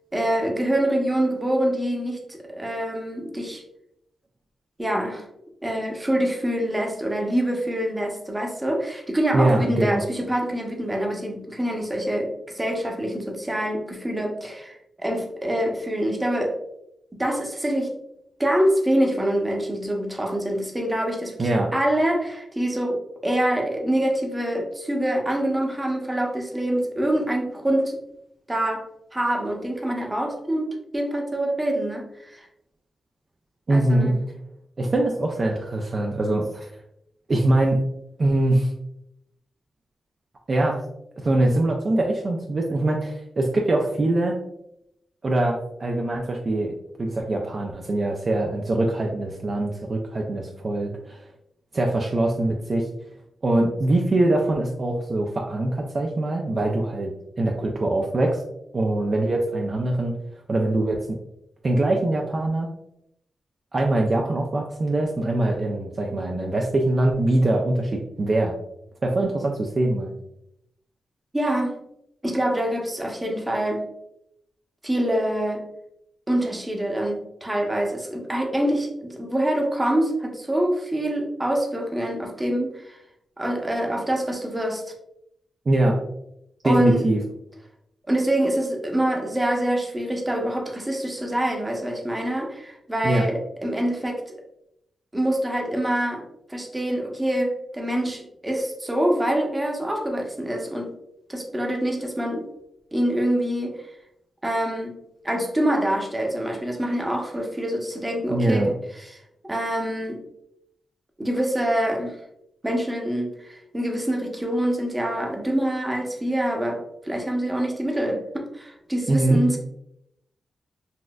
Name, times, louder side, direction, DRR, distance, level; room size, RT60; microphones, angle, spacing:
voice 1, 0.1-3.6 4.8-5.3 5.6-16.6 17.2-17.9 18.4-28.0 28.5-28.9 29.1-32.5 33.7-34.2 71.3-71.8 72.2-73.9 74.8-75.6 76.3-83.0 83.4-84.8 86.6-87.1 88.1-94.3 95.1-96.2 96.5-100.9 101.3-102.5 102.9-103.9 104.4-104.9 105.2-109.2 109.5-110.2 111.2-112.2 112.6-119.6, right 1 dB, 15° right, 1 dB, 0.8 m, -25 dB
voice 2, 9.3-10.0 21.4-21.7 33.7-34.2 34.8-36.7 37.3-37.8 38.2-38.7 40.5-40.8 41.2-44.4 45.2-46.7 47.0-51.3 51.7-52.9 53.4-57.1 57.4-58.4 58.7-60.2 60.5-61.2 61.6-62.7 63.7-68.5 69.0-70.1 85.7-86.0 86.6-87.2 93.0-93.3 108.3-108.7 119.1-119.4, right 2 dB, 45° right, 0 dB, 0.4 m, -23 dB
4.1 x 2.5 x 2.3 m, 0.80 s
cardioid pair, 70°, 0 cm